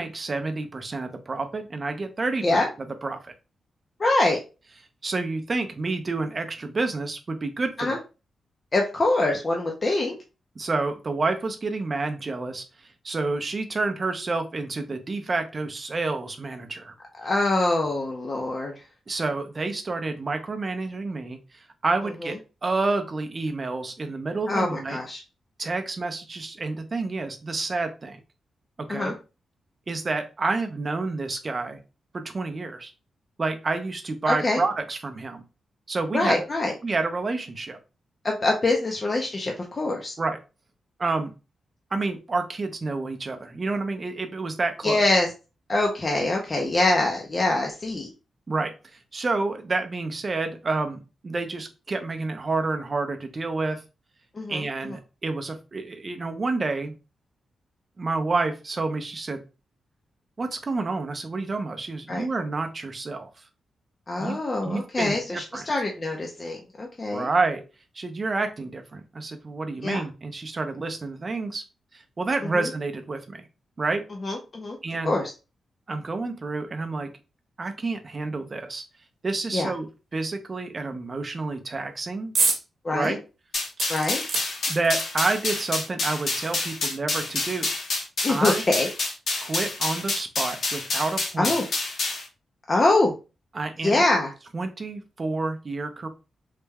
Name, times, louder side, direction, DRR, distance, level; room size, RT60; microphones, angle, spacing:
voice 1, 0.0-2.4 3.0-3.3 5.0-8.0 10.6-12.6 13.0-16.9 19.1-22.4 22.6-25.0 25.6-28.2 28.8-29.1 29.9-31.8 32.1-32.9 33.4-35.4 35.9-36.4 36.8-37.8 40.2-40.4 41.0-41.3 41.9-45.0 48.5-48.7 49.1-53.8 54.5-56.9 58.0-59.4 60.4-63.3 64.2-64.4 64.6-65.7 67.1-67.6 67.9-71.6 71.9-73.5 73.8-74.0 74.8-75.2 75.9-77.1 77.6-78.8 79.2-79.9 80.1-82.3 82.9-83.2 84.7-87.7 88.3-88.6 89.4-91.5 93.5-94.0 94.5-96.1, right 3 dB, 30° right, 6 dB, 0.5 m, -29 dB
voice 2, 4.0-4.4 7.8-8.0 8.7-10.2 17.2-18.8 22.2-22.3 24.5-25.2 28.9-29.1 34.3-34.6 36.1-36.7 38.2-40.1 44.8-45.3 45.7-48.1 54.3-55.0 62.1-62.2 64.1-67.3 69.8-70.0 72.6-72.7 74.2-74.8 75.0-75.3 79.5-79.7 82.8-83.1 83.9-84.2 88.2-88.9 91.4-91.6 92.7-93.1 93.8-94.3, left 2 dB, 25° left, 1 dB, 0.5 m, -24 dB
sound 1, 82.4-82.6 83.0-83.1 83.8-85.4 86.3-86.4 86.7-86.8, right 4 dB, 70° right, 0.8 m, -27 dB
sound 2, 83.5-92.2, left 3 dB, 55° left, 0.8 m, -28 dB
3.2 x 2.2 x 3.3 m, 0.30 s
wide cardioid pair, 160°, 0 cm